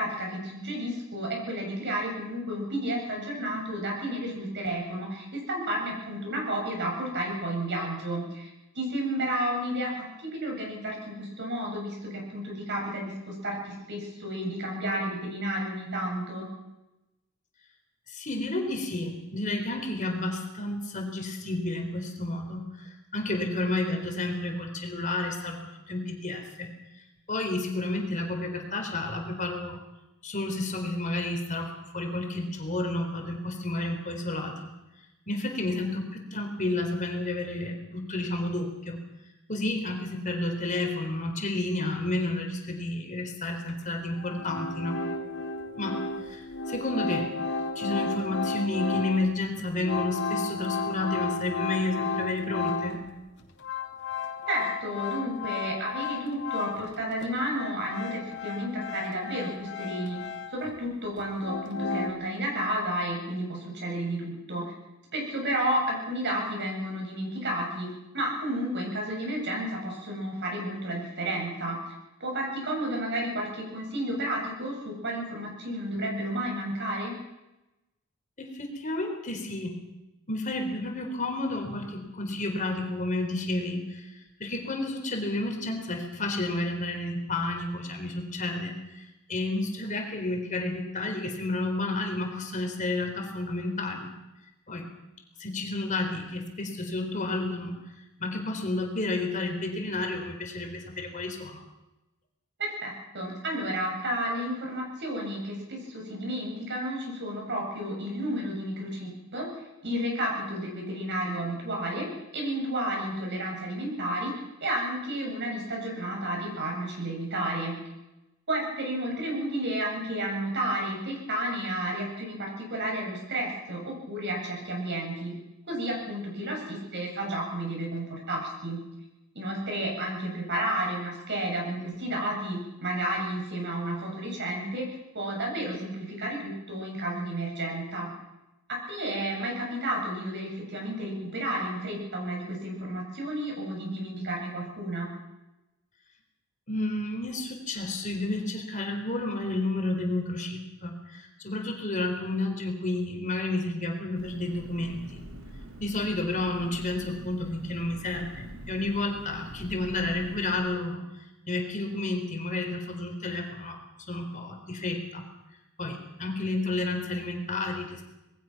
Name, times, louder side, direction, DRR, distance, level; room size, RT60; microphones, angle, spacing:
voice 1, 0.0-8.5 8.7-16.5 54.5-60.2 60.5-64.7 65.1-67.9 68.1-71.8 72.2-77.1 102.6-109.5 109.8-112.1 112.3-114.3 114.6-117.7 118.5-125.3 125.7-128.8 129.3-138.1 138.7-145.1, right 1 dB, 55° right, 0 dB, 7.9 m, -32 dB
voice 2, 18.1-22.9 23.1-26.7 27.3-29.8 30.2-34.5 35.3-39.0 39.5-45.0 45.8-46.0 46.3-47.3 47.8-53.0 78.4-79.8 80.3-84.1 84.4-89.0 89.3-94.1 94.7-94.9 95.4-97.8 98.2-101.6 146.7-155.2 155.8-161.0 161.5-163.8 164.1-165.2 165.8-168.0, left 2 dB, 35° left, 3 dB, 4.0 m, -31 dB
Pump Organ - C Major chords, 43.7-43.8 44.2-53.1 53.4-57.0 57.2-60.8 61.2-62.1, left 4 dB, 55° left, 2.8 m, -33 dB
Engine, 154.2-160.6, right 1 dB, 85° right, 4.0 m, -45 dB
26.5 x 20.5 x 6.0 m, 0.99 s
head